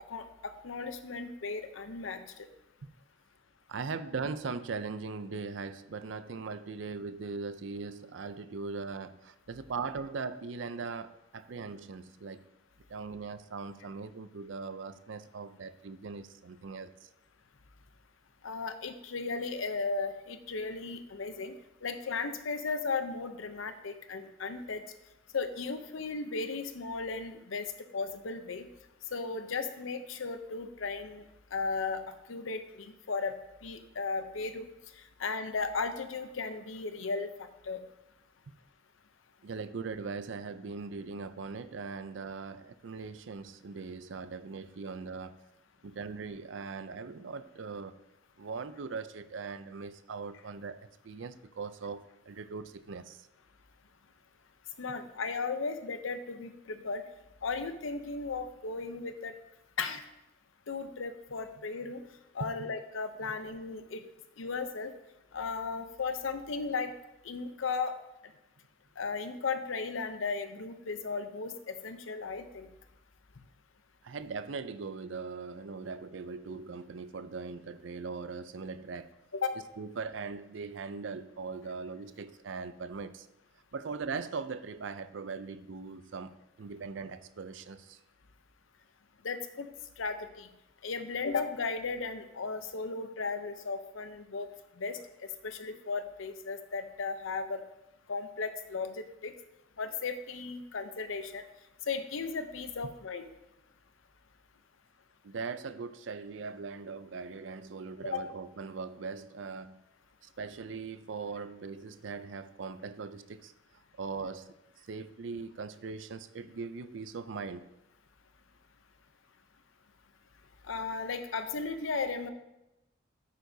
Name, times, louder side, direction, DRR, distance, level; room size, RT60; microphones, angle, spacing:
voice 1, 0.1-2.2 18.4-21.5 21.8-24.8 25.3-28.7 29.1-31.2 31.5-33.4 33.6-34.7 35.2-37.8 54.8-57.0 57.4-59.3 59.8-60.0 60.7-62.0 62.3-64.0 64.4-64.9 65.3-66.9 67.2-67.9 69.0-72.7 79.4-79.6 89.2-89.7 90.0-90.5 90.8-94.5 94.8-97.6 98.1-99.3 99.8-101.4 101.9-103.3 108.1-108.3 120.7-122.3, left 4 dB, 85° left, 9 dB, 0.7 m, -35 dB
voice 2, 3.7-12.5 12.9-17.1 39.4-45.4 45.8-48.0 48.4-53.3 63.2-63.3 74.0-79.5 79.8-83.3 83.7-86.3 86.6-88.0 105.2-109.8 110.2-113.5 113.9-114.5 114.9-117.7, right 4 dB, 70° right, 11 dB, 0.5 m, -40 dB
9.2 x 8.4 x 2.7 m, 0.93 s
head